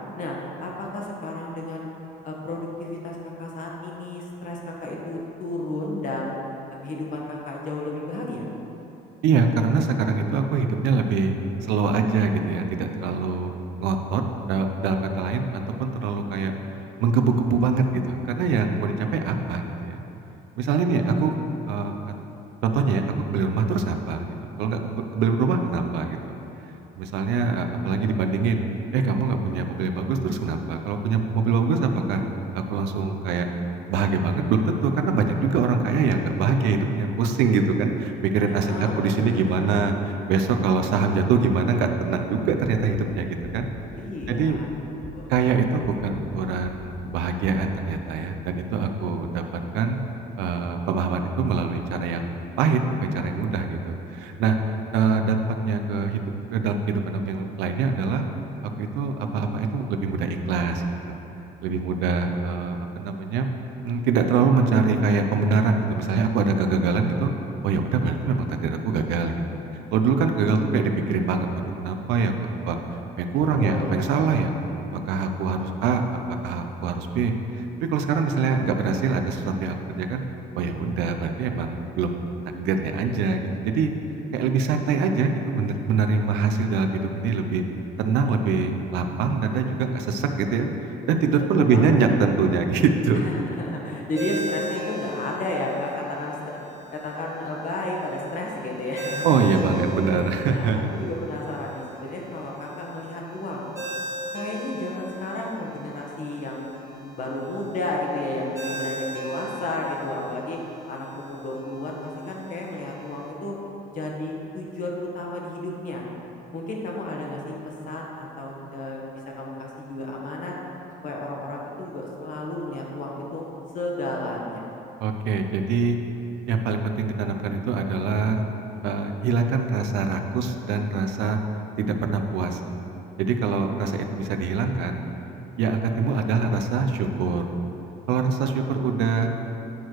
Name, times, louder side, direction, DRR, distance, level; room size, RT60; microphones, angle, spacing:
voice 1, 0.1-1.9 2.2-6.3 6.8-8.5 20.6-21.2 38.5-39.7 44.0-44.7 45.1-45.3 73.5-73.9 91.6-92.0 93.1-96.6 96.9-103.7 104.3-106.7 107.0-110.6 110.9-113.5 113.9-116.0 116.5-120.5 121.0-123.4 123.7-124.6, left 2 dB, 50° left, -1 dB, 1.3 m, -32 dB
voice 2, 9.2-11.4 11.6-13.5 13.8-15.5 15.8-16.5 17.0-20.0 20.6-21.3 21.7-22.1 22.6-26.3 27.0-28.6 28.9-32.2 32.5-33.5 33.9-39.9 40.3-43.7 44.3-44.6 45.3-49.4 49.7-50.0 50.4-52.3 52.6-54.6 54.9-58.2 58.8-61.2 61.6-63.5 63.8-67.3 67.6-69.4 69.9-72.3 72.7-74.5 74.9-76.0 76.4-80.2 80.5-82.2 82.6-83.9 84.3-87.6 88.0-93.2 99.2-100.9 125.0-126.0 126.5-128.4 128.8-131.4 131.8-132.6 133.2-135.0 135.6-137.4 138.1-139.3, right 4 dB, 90° right, 5 dB, 0.6 m, -24 dB
sound 1, 42.6-43.1 43.4-43.9 44.2-44.7 45.0-45.5 45.8-46.3 46.6-47.1 47.4-47.5, left 4 dB, 30° left, 0.6 m, -40 dB
Ringtone, 94.1-113.3, equal, 15° right, 1.3 m, -39 dB
9.4 x 4.5 x 4.6 m, 3.0 s
cardioid pair, 110°, 17 cm